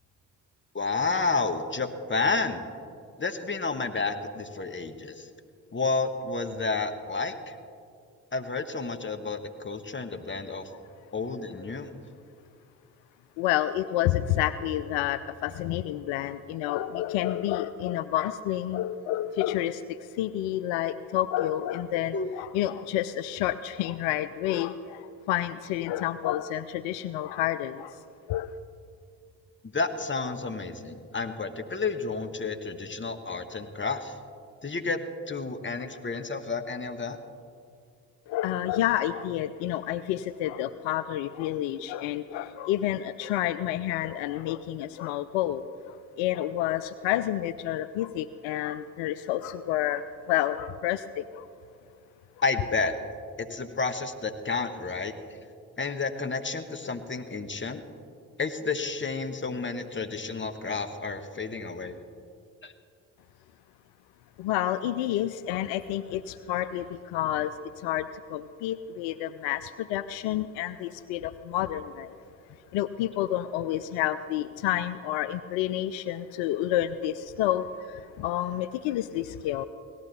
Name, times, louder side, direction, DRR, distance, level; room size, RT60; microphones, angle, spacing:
voice 1, 0.7-2.6 3.2-5.3 5.7-7.6 8.3-10.7 11.1-12.0 22.1-22.3 29.6-34.1 34.6-35.0 35.3-37.2 52.4-53.0 53.4-55.1 55.8-57.8 58.4-62.0 62.6-62.7, left 4 dB, 25° left, 7 dB, 1.4 m, -30 dB
voice 2, 13.4-28.0 28.3-28.5 38.3-51.5 64.4-72.2 72.7-79.7, left 12 dB, 75° left, 13 dB, 0.6 m, -29 dB
17.5 x 13.5 x 4.1 m, 2.3 s
hypercardioid pair, 45°, 47 cm